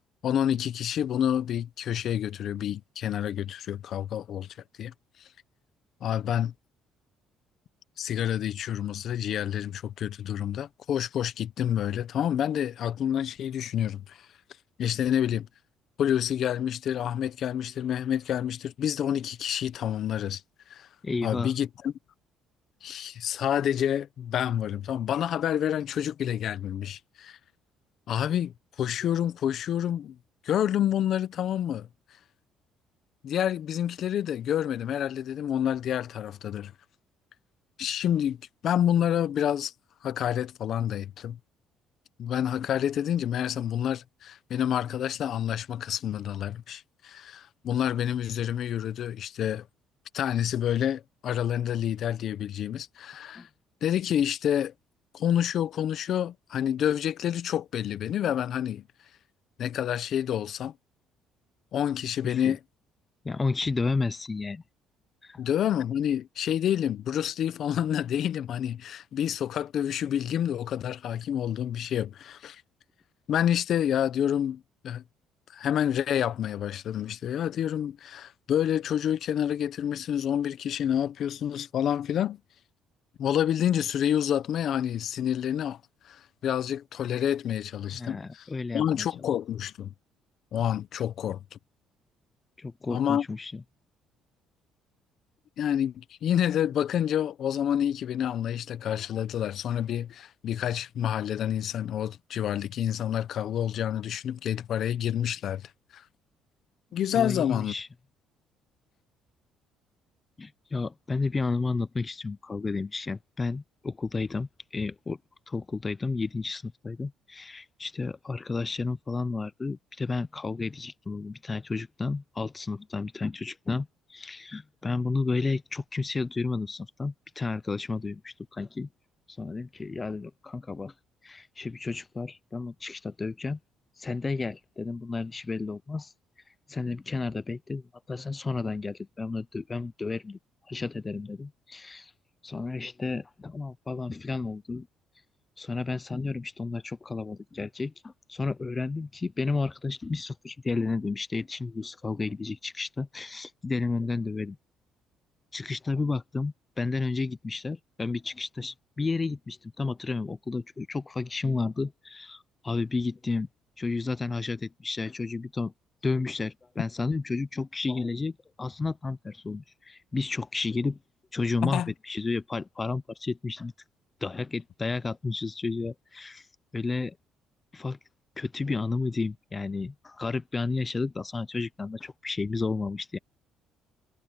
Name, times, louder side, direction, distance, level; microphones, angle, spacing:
voice 1, 0.2-4.5 4.8-4.9 6.0-6.5 8.0-14.3 14.8-15.5 16.0-20.4 20.7-20.9 21.2-21.9 22.8-27.4 28.1-30.2 30.4-31.9 33.2-36.7 37.8-38.4 38.6-39.7 40.0-41.4 42.2-49.7 50.1-53.5 53.8-54.7 55.1-58.8 59.6-60.7 61.7-62.6 65.4-72.6 73.3-75.0 75.5-82.4 83.2-85.8 86.0-88.5 88.7-89.9 90.5-91.6 92.9-93.2 95.6-106.0 106.9-107.7 171.6-171.9, left 10 dB, 50° left, 0.7 m, -28 dB
voice 2, 21.0-21.5 53.4-53.5 62.2-62.6 63.2-64.6 65.2-65.4 87.9-89.1 92.6-93.6 107.1-107.9 110.4-115.2 115.5-128.9 129.3-130.9 131.2-133.6 134.0-136.1 136.7-137.8 138.1-140.4 140.7-142.1 142.4-144.9 145.6-154.6 155.5-163.5 163.8-165.7 166.0-171.0 171.3-173.7 174.2-176.5 176.7-177.2 177.7-178.0 178.4-183.2, left 4 dB, 20° left, 0.4 m, -32 dB
cardioid pair, 145°, 0 cm